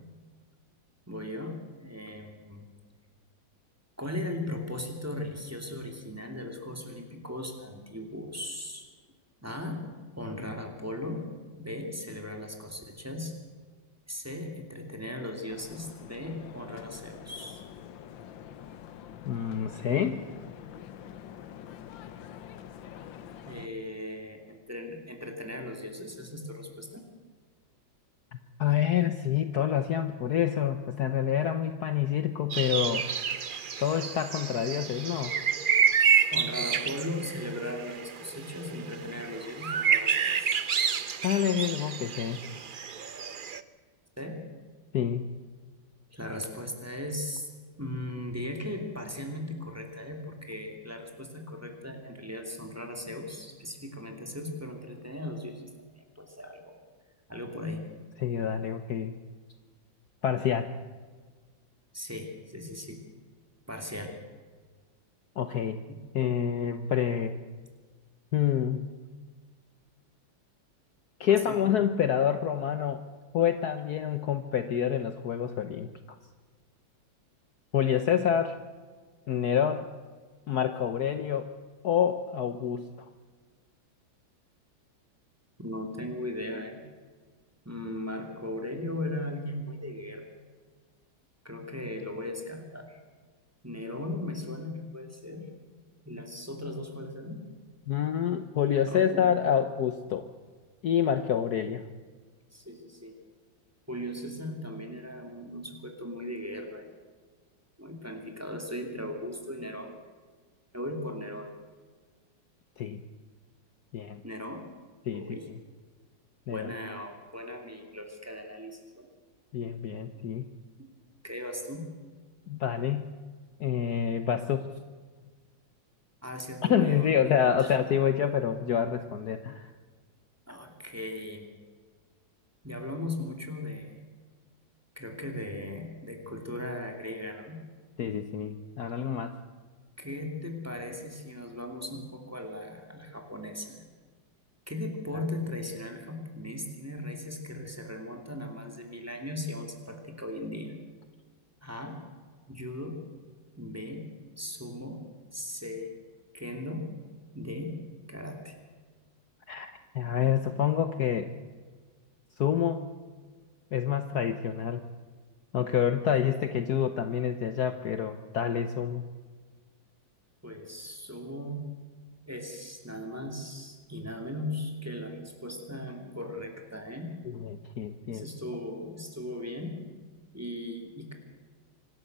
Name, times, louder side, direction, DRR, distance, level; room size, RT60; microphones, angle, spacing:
voice 1, 1.1-2.6 4.0-8.9 9.4-9.9 10.2-11.3 11.5-13.3 14.1-17.6 23.4-27.1 36.3-40.6 44.2-44.4 46.1-47.5 47.8-55.7 56.0-56.7 57.3-57.9 61.9-63.0 63.7-64.2 71.3-71.6 85.6-86.8 87.6-90.2 91.4-93.0 93.6-95.5 96.1-97.4 98.9-99.2 102.5-103.2 103.9-106.9 107.8-109.9 110.7-111.5 114.2-114.7 115.1-115.5 116.5-119.1 120.8-120.9 121.2-121.8 126.2-127.6 130.5-131.5 132.6-134.0 135.0-137.6 140.0-143.8 144.7-150.8 151.6-152.0 152.5-153.0 153.6-155.0 155.3-155.9 156.3-156.9 157.3-157.8 158.1-158.5 170.4-171.7 172.3-177.2 178.0-179.8 180.3-181.1, left 1 dB, 5° right, 3 dB, 2.7 m, -38 dB
sound 1, 15.5-23.7, left 10 dB, 75° left, 1.6 m, -46 dB
voice 2, 19.2-20.2 28.6-33.1 33.8-35.4 41.2-42.4 44.9-45.3 58.2-59.2 60.2-60.7 65.4-65.8 66.1-67.3 68.3-68.8 71.2-73.0 73.3-75.9 77.7-78.6 79.3-79.9 80.5-81.5 81.8-82.9 97.9-100.3 100.8-101.8 112.8-113.0 113.9-114.2 115.1-115.4 116.5-116.7 119.5-120.4 122.5-123.1 123.6-124.7 126.6-129.7 138.0-139.3 159.5-161.3 162.4-162.9 163.7-164.9 165.5-169.0 177.4-178.2, left 9 dB, 60° left, 9 dB, 1.3 m, -27 dB
sound 2, 32.5-43.6, right 7 dB, 80° right, 0.4 m, -29 dB
25.5 x 13.0 x 8.0 m, 1.5 s
omnidirectional pair, 2.1 m